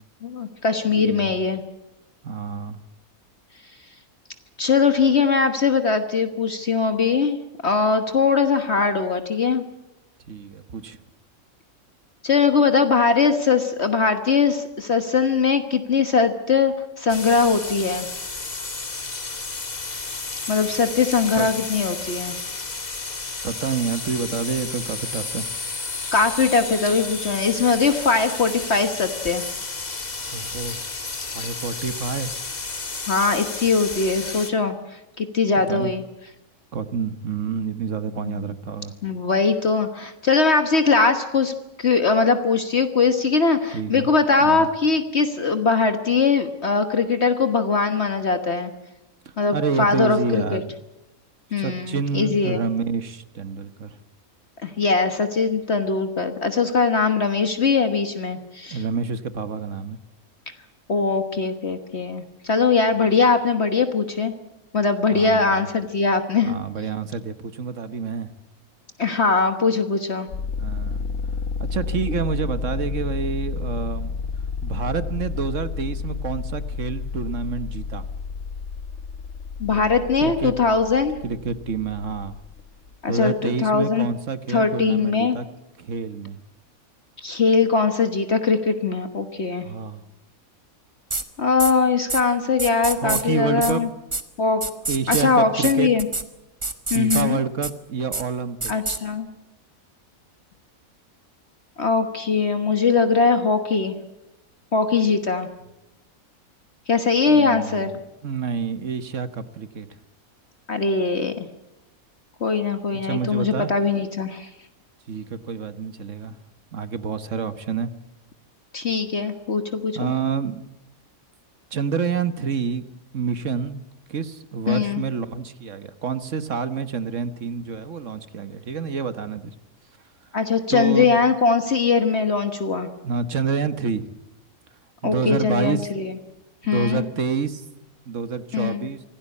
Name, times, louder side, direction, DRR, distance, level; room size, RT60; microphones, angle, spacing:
voice 1, 0.2-1.6 4.6-7.4 7.6-9.6 12.2-18.1 20.5-22.4 26.1-29.4 33.1-36.0 38.2-38.4 39.0-41.5 41.8-48.7 49.4-50.6 51.5-52.6 54.6-58.8 60.9-64.3 64.7-66.6 69.0-70.3 79.6-81.2 83.0-84.1 84.5-85.4 87.2-89.7 91.4-93.9 94.4-94.6 95.1-96.1 96.9-97.4 98.7-99.3 101.8-103.9 104.7-105.5 106.9-107.9 110.7-111.5 112.4-114.5 118.7-120.1 124.7-125.0 130.3-132.9 135.0-136.1 136.6-137.0 138.5-138.9, left 5 dB, 50° left, 8 dB, 1.6 m, -21 dB
voice 2, 1.0-1.3 2.2-2.8 10.3-11.0 21.4-21.5 23.4-25.5 30.3-30.8 31.3-32.3 35.6-35.9 36.7-38.9 43.7-44.1 44.4-44.7 49.2-50.7 51.6-54.0 58.7-60.0 65.1-65.7 66.4-68.3 70.5-71.1 71.6-74.1 74.6-78.0 80.2-80.5 81.2-82.4 83.1-85.4 85.8-86.4 89.6-90.0 93.0-93.8 94.9-95.9 96.9-98.7 107.3-109.9 113.0-113.7 115.1-116.4 116.7-117.9 119.9-120.6 121.7-122.8 123.1-123.8 124.1-129.5 130.7-131.2 133.0-134.0 135.0-135.9 136.6-137.6 138.1-139.0, right 5 dB, 60° right, 12 dB, 1.5 m, -28 dB
sound 1, 17.1-34.5, left 3 dB, 30° left, 1.7 m, -32 dB
sound 2, 70.3-82.9, left 5 dB, 70° left, 1.6 m, -31 dB
sound 3, 91.1-91.2 91.6-91.7 92.1-92.2 92.6-93.2 93.6-93.7 94.1-94.2 94.6-95.2 95.6-95.7 96.0-96.2 96.6-97.2 97.6-97.7 98.1-98.2 98.6-99.0, right 3 dB, 20° right, 1.4 m, -26 dB
25.0 x 17.0 x 8.4 m, 0.92 s
omnidirectional pair, 1.5 m